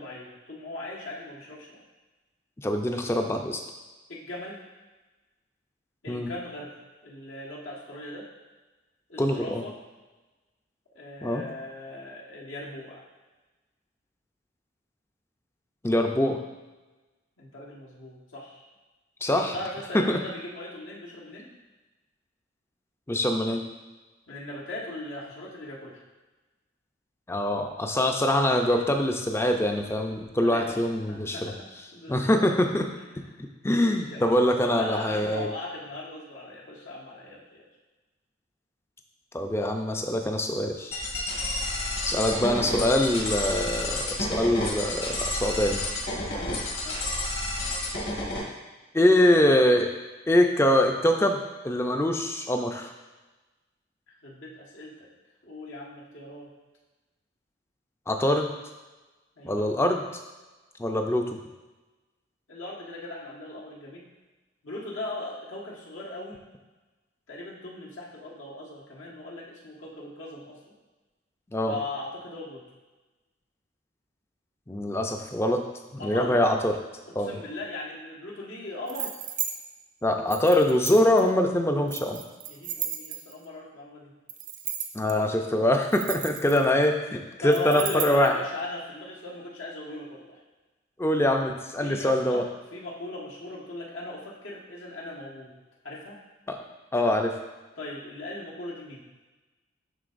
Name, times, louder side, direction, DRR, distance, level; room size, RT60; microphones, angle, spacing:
voice 1, 0.0-1.8 4.1-4.6 6.0-6.7 7.0-8.2 9.1-9.7 10.9-13.0 17.4-18.7 19.5-21.5 24.3-26.0 30.4-32.3 33.8-37.6 46.1-47.0 54.2-55.1 55.4-56.5 59.4-59.7 62.5-64.1 64.6-66.4 67.3-70.6 71.7-72.6 76.0-76.4 77.2-79.1 82.5-84.1 87.4-90.4 91.8-95.5 95.8-96.2 97.8-99.0, left 2 dB, 80° left, -4 dB, 1.4 m, -38 dB
voice 2, 2.6-3.6 6.1-6.3 9.2-9.6 11.2-11.4 15.8-16.4 19.2-19.6 19.9-20.2 23.1-23.6 27.3-31.5 32.1-32.9 33.6-35.5 39.3-41.1 42.0-45.8 48.9-49.9 50.3-52.9 58.1-58.5 59.4-60.0 60.8-61.4 71.5-71.7 74.7-75.6 75.9-76.8 77.2-77.3 80.0-82.2 84.9-88.4 91.0-92.4 96.5-96.6 96.9-97.3, left 1 dB, 15° left, 4 dB, 0.4 m, -24 dB
sound 1, 40.9-48.4, left 1 dB, 55° left, 1.5 m, -30 dB
sound 2, 78.9-79.5 80.3-81.2 81.9-83.4 84.3-85.1 85.7-86.8 87.5-88.3, right 9 dB, 40° right, 0.5 m, -34 dB
11.0 x 3.8 x 2.5 m, 1.2 s
head